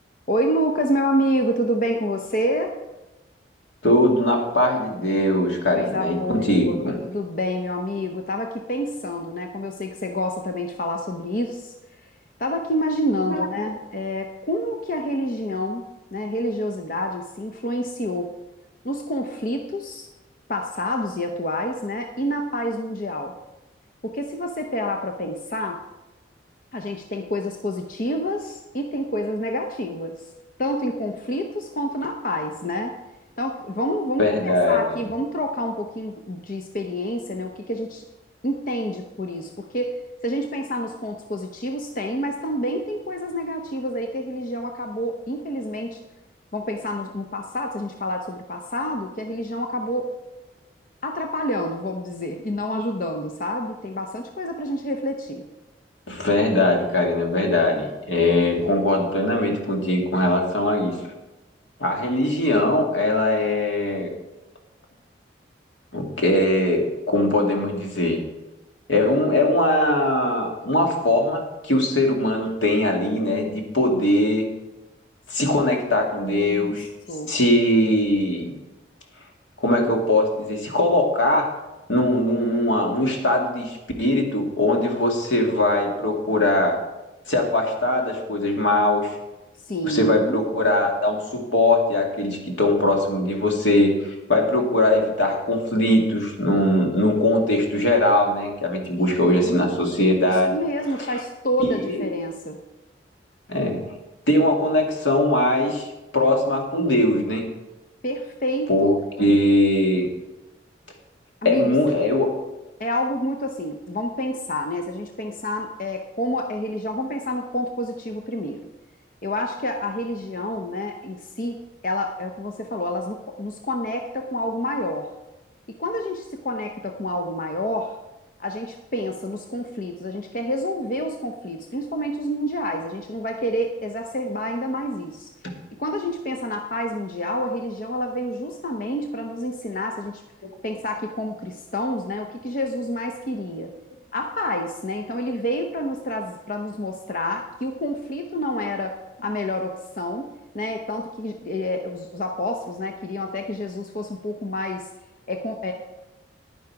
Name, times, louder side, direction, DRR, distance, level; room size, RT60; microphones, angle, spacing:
voice 1, 0.3-2.7 5.7-11.7 12.4-15.8 16.1-18.3 18.8-20.1 20.5-23.3 24.0-25.8 26.7-30.1 30.6-32.9 33.4-38.0 38.4-39.9 40.2-46.0 46.5-50.1 51.0-55.4 76.2-77.3 89.7-90.4 99.0-99.7 100.5-102.6 106.8-107.0 108.0-108.7 111.4-111.8 112.8-118.6 119.2-121.6 121.8-125.1 125.8-128.0 128.4-135.3 135.8-140.2 140.6-143.7 144.1-148.9 149.2-150.3 150.5-154.9 155.3-155.7, equal, 45° left, 4 dB, 0.7 m, -28 dB
voice 2, 3.8-7.0 34.2-34.8 56.1-61.0 61.8-64.1 65.9-68.2 68.9-74.5 75.3-76.9 77.3-78.5 79.6-81.5 81.9-86.8 87.3-89.1 89.8-100.6 101.0-101.1 101.6-102.1 103.5-103.8 104.3-105.9 106.1-107.4 108.7-110.1 111.4-112.3, left 1 dB, 85° left, 2 dB, 2.2 m, -21 dB
10.5 x 9.9 x 4.7 m, 1.0 s
head